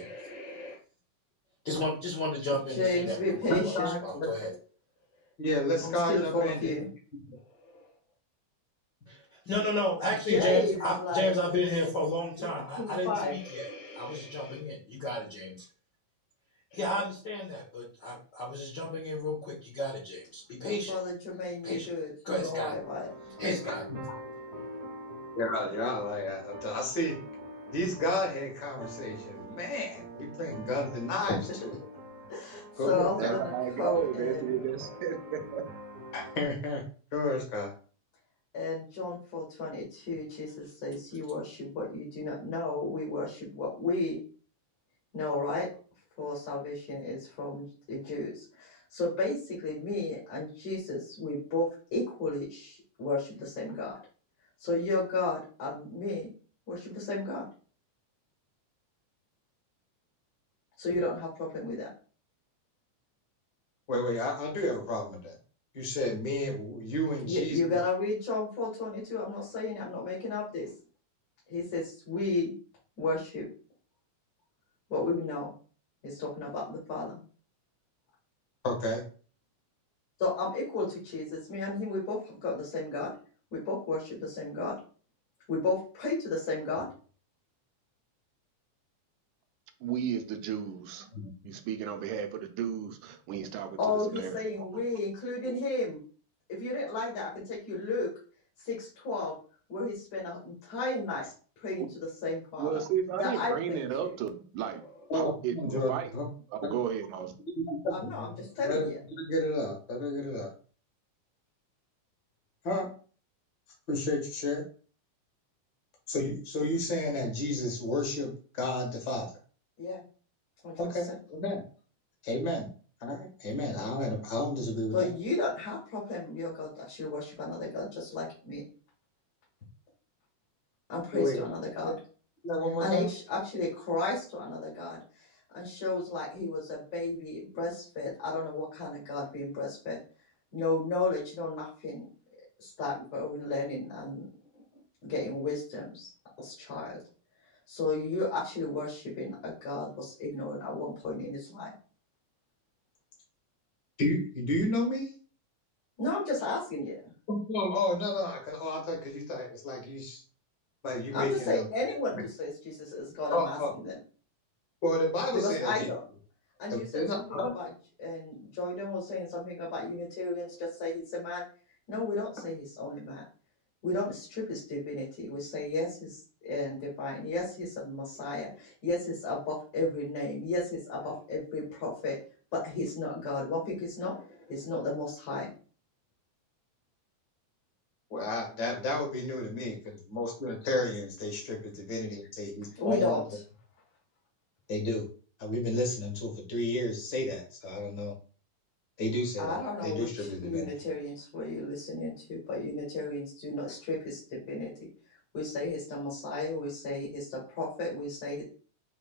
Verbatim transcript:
Just want, just wanted to jump in. James, be patient. Go ahead. Yeah, let's Scott jump in. No, no, no. Actually, James, I, James, I've been here for a long time. I, I didn't speak yet. I was just jumping in. You got it, James. Yeah, I understand that, but I, I was just jumping in real quick. You got it, James. Be patient. Brother Jermaine, patient. Good. Go ahead, Scott. Hey, Scott. Yeah, yeah, like I, I see these Godhead conversations. Man, we bring guns and knives too. Go so ahead, go ahead, Scott. And John four twenty-two, Jesus says, "You worship what you do not know. We worship what we know, right? For salvation is from the Jews." So basically, me and Jesus, we both equally worship the same God. So your God and me worship the same God. So you don't have a problem with that. Wait, wait, I, I do have a problem with that. You said me, you and Jesus. You gotta read John four twenty-two. I'm not saying it, I'm not making up this. He says we worship what we know. He's talking about the Father. Okay. So I'm equal to Jesus. Me and him, we both have got the same God. We both worship the same God. We both pray to the same God. We is the Jews. You're speaking on behalf of the Jews when he's talking to oh, the Samaritan. Oh, he's saying we, including him. If you didn't like that, I can take you Luke six twelve, where he spent an entire night praying to the same Father. Well, see, if I didn't bring it up to, like, oh, it to fight, oh, go ahead, Moses. I'm not, I'm just telling you. Let me get it up. Let me get it up. Huh? Appreciate you, share. So you, so you saying that Jesus worshiped God the Father? Yeah. one hundred percent. Okay. Amen. Amen. All right. Amen. I don't, I don't disagree with but that. But you don't have problem with your God that you worship another God just like me. And praise Wait. to another God. No, and he actually cries to another God and shows like he was a baby breastfed. I don't know what kind of God being breastfed. No knowledge, no nothing. Start going learning and getting wisdoms as a child. So you're actually worshiping a God was ignorant at one point in his life. Do you, do you know me? No, I'm just asking you. Oh, oh no, no. Oh, I thought because you thought it's like you, like you. I'm just saying, anyone who says Jesus is God, oh, I'm asking oh. them. Well, the Bible because says. I don't. And you said something about, and Jordan was saying something about Unitarians just say he's a man. No, we don't say he's only man. We don't strip his divinity. We say, yes, he's uh, divine. Yes, he's a Messiah. Yes, he's above every name. Yes, he's above every prophet. But he's not God. One thing he's not, he's not the Most High. Well, I, that that would be new to me because most Unitarians, they strip his divinity and say he's We don't. They do. We've been listening to it for three years say that, so I don't know. They do say I that. don't know they do which strip his divinity. Unitarians were you listening to, but Unitarians do not strip his divinity. We say he's the Messiah, we say he's the prophet, we say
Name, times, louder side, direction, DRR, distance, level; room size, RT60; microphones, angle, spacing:
voice 1, 0.0-0.8 3.5-4.3 5.4-6.7 13.4-14.6 16.9-17.0 23.9-24.0 25.4-27.2 27.7-31.8 32.8-33.4 36.1-36.8 37.1-37.7 63.9-65.4 65.7-67.8 78.6-79.0 91.1-91.3 95.4-95.5 105.1-106.2 107.7-108.3 108.7-108.9 109.2-110.5 112.6-113.0 113.9-114.6 116.1-119.3 120.8-121.6 122.2-122.7 123.0-125.1 131.1-131.4 131.8-131.9 132.4-133.1 154.0-155.1 157.3-160.2 160.8-161.7 162.1-162.2 163.3-163.7 164.8-165.9 166.7-167.5 188.1-189.8 190.1-193.2 194.7-195.1 195.4-198.1 199.0-200.7, left 1 dB, 50° left, 1 dB, 1.3 m, -32 dB
voice 2, 1.6-3.4 3.6-4.5 9.5-13.7 13.9-15.6 16.7-21.0 21.6-21.9 22.2-22.7 23.4-23.8, left 1 dB, 90° left, -3 dB, 0.9 m, -32 dB
voice 3, 2.5-4.0 5.8-6.9 10.3-11.3 12.4-13.3 20.9-22.1 22.4-23.1 31.3-31.4 32.3-34.6 38.5-44.2 45.1-45.7 46.2-53.9 54.6-56.3 56.7-57.5 60.8-61.9 67.2-70.7 71.5-72.5 73.0-73.5 74.9-75.5 76.0-77.2 80.2-83.1 83.5-84.7 85.5-86.9 93.8-96.0 96.5-98.1 98.6-99.3 99.7-101.3 101.6-102.8 103.2-104.1 107.9-109.0 119.8-120.0 120.6-120.8 124.9-128.6 130.9-131.9 132.8-140.0 140.5-142.1 142.6-144.3 145.0-146.1 146.4-147.0 147.7-151.7 156.0-157.0 161.1-164.0 165.3-166.0 166.6-167.7 168.0-171.4 171.9-173.2 173.8-182.2 182.5-184.1 184.5-185.5 192.8-193.4 199.4-204.9 205.3-208.4, left 3 dB, 65° left, -5 dB, 3.0 m, -33 dB
sound 1, 22.4-36.4, equal, 55° right, 1.0 m, -44 dB
voice 4, 33.2-35.6 89.8-91.1 91.4-94.8 102.6-104.8 105.1-106.1 106.5-107.3, right 9 dB, 80° right, 6 dB, 1.9 m, -33 dB
6.7 x 3.1 x 2.2 m, 0.39 s
omnidirectional pair, 3.6 m